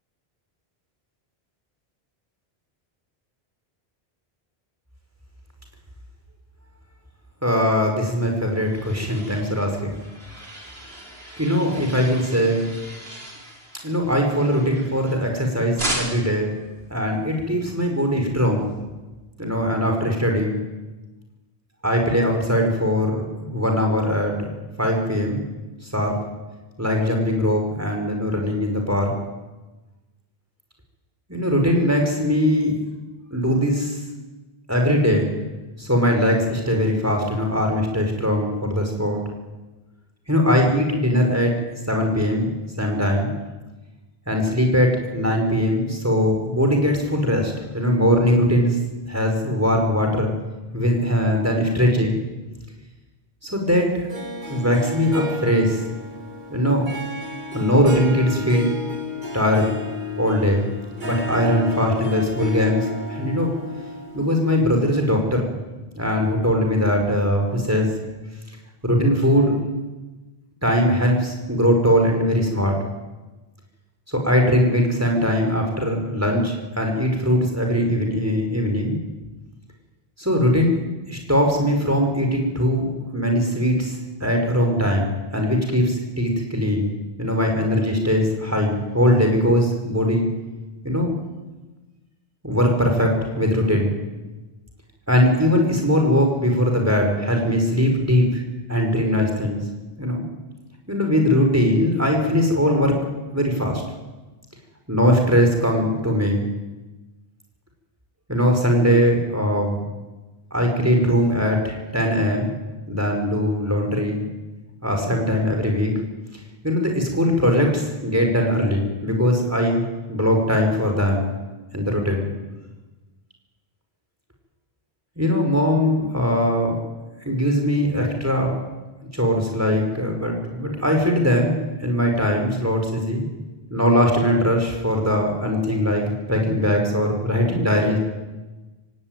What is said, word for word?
Uh, this is my favorite question. Thanks for asking. You know, if I will say, you know, I follow routine for the exercise every day, and it keeps my body strong. You know, and after studying, I play outside for one hour at five p m sharp, like jumping rope and you know, running in the park. You know, routine makes me do this every day, so my legs stay very fast. You know, arms stay strong for the sport. You know, I eat dinner at seven p m same time and sleep at nine p m so body gets full rest. You know, morning routines has warm water with uh, then stretching, so that wakes me up fresh. You know, no routine kids feel tired all day, but I run fast in the school games. And you know, because my brother is a doctor and who told me that uh, he says routine food time helps grow tall and very smart. So I drink milk same time after lunch and eat fruits every even- evening. So routine stops me from eating too many sweets at wrong time and which keeps teeth clean. You know, my energy stays high whole day because body, you know, work perfect with routine. And even a small walk before the bed help me sleep deep and dream nice things. You know, you know, with routine, I finish all work very fast. No stress come to me. You know, Sunday, uh, I clean room at ten a m, then do laundry uh, sometime every week. You know, the school projects get done early because I block time for them in the routine. You know, mom uh, gives me extra chores like, uh, but but I fit them in my time slots easy. No last minute rush for the anything like packing bags or writing diary.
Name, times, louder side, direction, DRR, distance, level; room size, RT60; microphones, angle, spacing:
voice 1, 7.4-10.0 11.4-12.7 13.8-16.6 16.9-18.7 19.4-20.5 21.8-24.5 24.8-25.4 25.9-26.1 26.8-29.2 31.3-32.8 33.3-34.0 34.7-35.3 35.8-39.2 40.3-41.6 41.9-42.5 42.8-43.3 44.3-48.8 49.1-50.3 50.7-52.2 53.4-53.9 54.5-55.8 56.5-56.9 57.5-58.7 59.3-59.7 60.2-60.7 61.0-63.5 64.1-65.5 66.0-67.9 68.8-69.6 70.6-72.8 74.1-79.0 80.2-80.7 81.1-86.9 87.2-90.3 90.8-91.1 92.4-93.9 95.1-98.4 98.7-99.6 100.0-100.2 100.9-103.0 103.3-103.8 104.9-106.4 108.3-109.8 110.5-112.5 112.9-114.3 114.8-115.9 116.6-119.8 120.1-121.3 121.7-122.3 125.2-126.8 127.3-128.5 129.1-133.3 133.7-138.0, equal, 15° right, 2 dB, 5.4 m, -20 dB
sound 1, 8.3-15.4 15.8-16.4, right 1 dB, 70° right, 5.4 m, -36 dB
Harp, 54.1-65.2, left 3 dB, 50° right, 2.3 m, -32 dB
26.0 x 17.5 x 9.5 m, 1.1 s
omnidirectional pair, 1.0 m